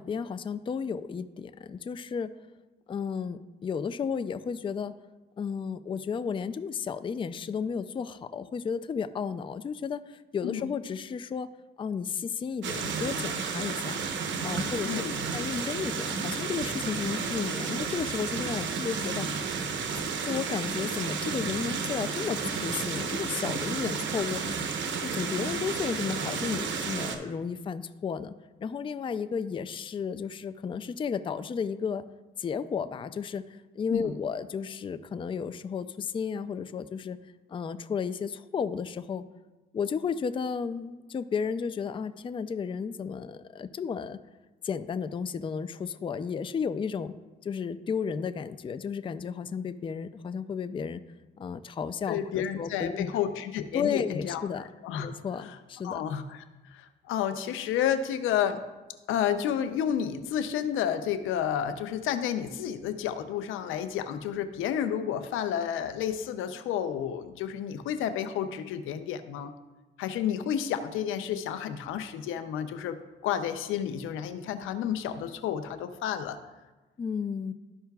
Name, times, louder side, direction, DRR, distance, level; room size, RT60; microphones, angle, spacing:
voice 1, 0.0-2.3 2.9-4.9 5.4-11.5 11.8-14.0 14.4-15.0 15.3-19.3 20.2-24.4 25.0-28.3 28.6-32.0 32.4-37.2 37.5-39.2 39.7-44.2 44.6-47.1 47.4-51.0 51.4-53.1 53.7-54.7 55.0-56.0 77.0-77.5, left 6 dB, 25° left, 12 dB, 0.4 m, -33 dB
sound 1, 12.6-27.2, right 5 dB, 70° right, 0.9 m, -32 dB
voice 2, 14.8-15.2 33.9-34.2 52.1-54.4 54.8-55.1 55.4-55.5 55.8-56.4 56.7-58.6 59.1-69.5 70.0-76.4, left 9 dB, 90° left, 10 dB, 0.6 m, -31 dB
13.0 x 5.6 x 2.3 m, 1.2 s
cardioid pair, 90°, 20 cm